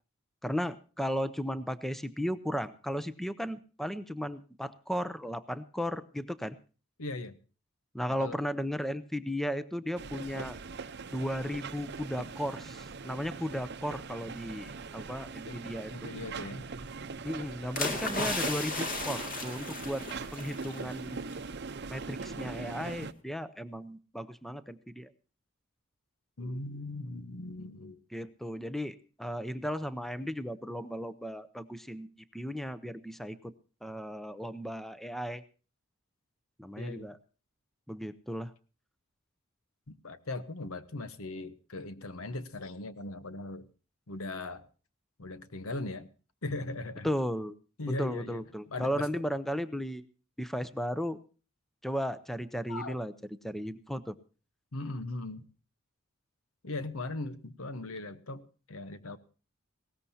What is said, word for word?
Karena kalau cuman pakai C P U kurang. Kalau C P U kan paling cuman empat core, delapan core gitu kan. Iya, iya. Nah, kalau uh, pernah denger Nvidia itu dia punya dua ribu CUDA cores. Namanya CUDA core kalau di apa Nvidia itu. Hmm, nah berarti kan dia ada dua ribu core tuh untuk buat penghitungan matriksnya A I, dia emang bagus banget Nvidia. Hmm. Gitu. Jadi uh, Intel sama A M D juga berlomba-lomba bagusin G P U-nya biar bisa ikut uh, lomba A I. Namanya yeah. juga begitulah. Berarti aku berarti masih ke Intel minded sekarang ini karena padahal udah udah ketinggalan ya. Betul. Betul, yeah, betul, yeah, betul. Kalau nanti barangkali beli device baru, coba cari-cari inilah, cari-cari info tuh. Mm-hmm. Iya, ini kemarin kebetulan beli laptop, ya laptop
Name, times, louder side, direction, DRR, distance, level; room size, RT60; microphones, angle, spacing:
voice 1, 0.4-6.6 7.9-10.6 11.1-15.9 17.2-20.0 20.3-21.3 21.9-25.1 28.1-32.1 32.3-33.5 33.8-35.4 36.6-37.2 37.9-38.5 47.0-47.5 47.9-50.0 50.4-51.2 51.8-53.1 53.4-54.1, equal, ahead, 14 dB, 0.6 m, -35 dB
voice 2, 7.0-7.4 8.2-8.4 15.5-16.7 19.2-19.3 26.4-28.0 36.8-37.1 39.9-43.6 44.1-44.7 45.2-46.1 46.4-47.1 47.8-48.4 48.7-49.1 52.7-53.0 54.7-55.5 56.6-59.2, left 2 dB, 85° left, 13 dB, 1.1 m, -39 dB
sound 1, 10.0-23.1, right 4 dB, 55° right, 0.7 m, -41 dB
sound 2, 17.8-20.8 21.1-21.3, left 3 dB, 40° left, 2.4 m, -34 dB
19.5 x 17.5 x 2.8 m, 0.35 s
head